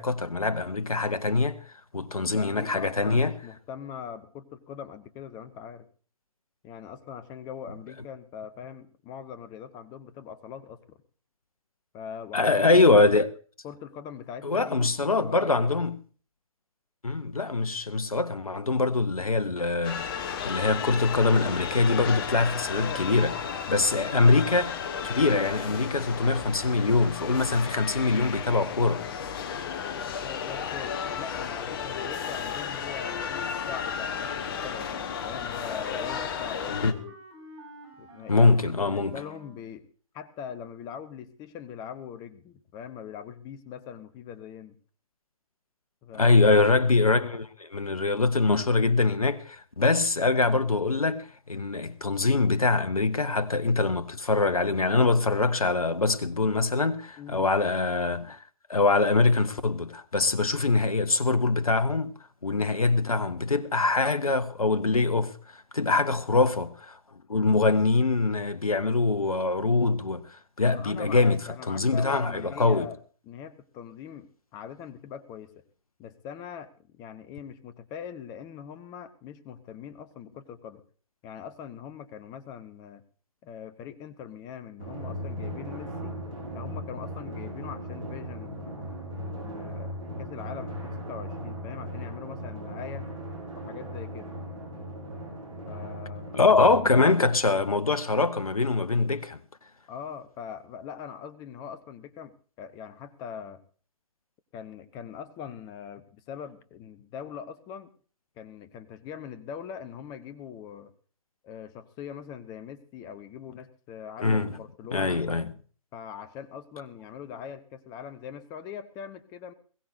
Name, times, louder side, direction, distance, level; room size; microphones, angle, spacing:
voice 1, 0.0-1.6 1.9-3.3 12.3-13.3 14.4-15.9 17.0-23.3 23.7-24.8 25.0-29.0 36.7-36.9 38.3-39.2 46.2-58.4 58.7-62.1 62.4-67.0 67.3-72.9 96.3-99.4 114.2-114.5 114.9-115.5, left 3 dB, 85° left, 0.8 m, -23 dB
voice 2, 2.1-5.9 6.6-11.0 11.9-13.0 13.6-15.8 22.7-23.4 30.2-37.2 38.0-39.9 40.1-44.8 46.0-46.4 57.2-57.5 65.9-66.1 70.7-73.0 73.2-75.6 76.0-80.8 81.2-83.0 83.4-86.2 86.5-88.9 89.4-93.1 93.5-94.3 95.7-96.3 99.9-103.6 104.5-107.9 108.4-110.9 111.4-115.2 115.9-119.5, left 8 dB, 20° left, 0.9 m, -42 dB
Call to Prayer at Marina Mall, 19.8-36.9, left 7 dB, 40° left, 1.1 m, -34 dB
Wind instrument woodwind instrument, 34.3-39.8, equal, 50° right, 6.3 m, -48 dB
Drum, 84.8-97.9, equal, 70° right, 5.9 m, -38 dB
21.0 x 16.0 x 2.6 m
figure-of-eight pair, 125°, 18 cm